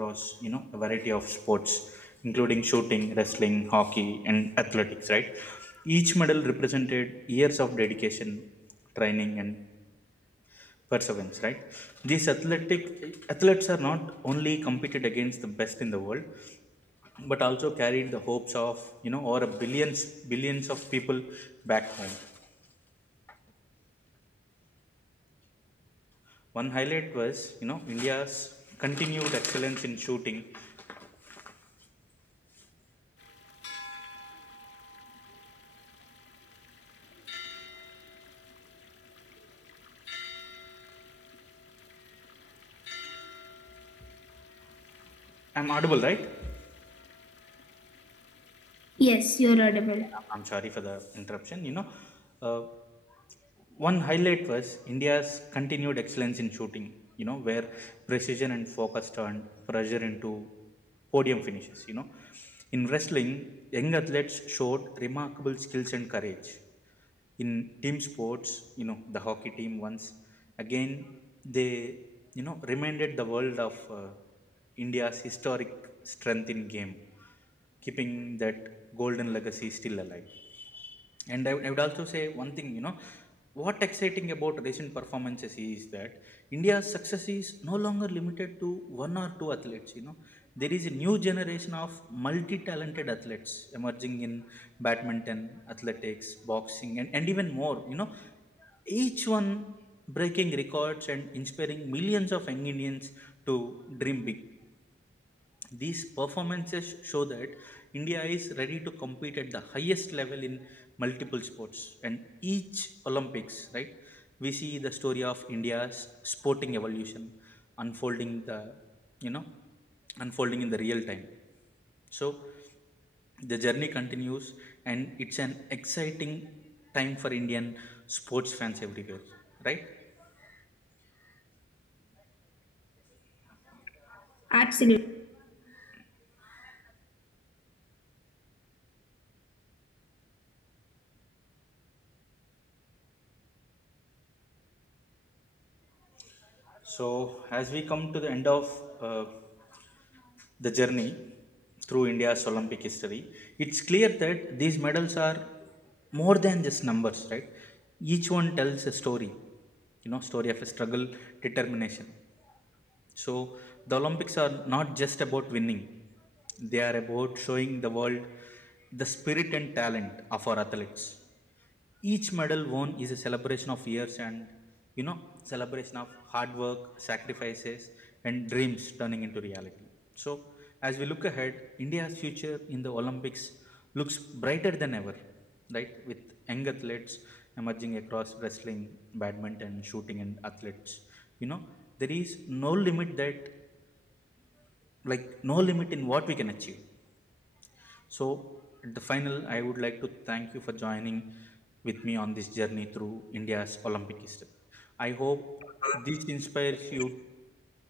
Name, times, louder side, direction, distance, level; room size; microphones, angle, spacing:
voice 1, 0.0-8.4 8.9-9.6 10.5-16.6 17.1-22.3 26.5-31.5 45.5-46.5 50.1-52.7 53.7-59.4 59.7-60.5 61.1-63.5 63.7-66.6 67.4-70.1 70.6-71.0 71.4-72.0 72.3-74.2 74.8-75.7 76.0-77.3 77.8-78.6 78.9-83.2 83.5-98.3 98.6-99.6 100.1-104.4 105.7-118.7 119.2-119.4 120.2-121.3 122.1-122.4 123.4-126.4 126.9-129.9 130.2-130.6 134.1-134.2 135.7-136.0 136.4-136.8 146.2-146.3 146.7-149.4 149.7-149.9 150.4-151.2 151.8-155.7 156.1-157.7 158.0-159.3 160.0-162.1 163.2-165.9 166.6-171.2 172.0-174.5 175.0-175.2 175.4-179.7 180.2-180.4 180.8-183.5 183.9-185.2 185.7-186.2 186.5-191.6 192.0-193.4 195.0-196.8 197.8-198.4 198.8-201.5 201.8-204.4 204.7-205.5 205.9-207.1, left 1 dB, 10° left, 1.4 m, -32 dB
sound 1, 33.2-50.6, left 5 dB, 70° left, 2.1 m, -49 dB
voice 2, 49.0-50.1 134.5-135.0 205.8-206.0, left 2 dB, 30° left, 1.0 m, -23 dB
28.0 x 18.5 x 9.0 m
head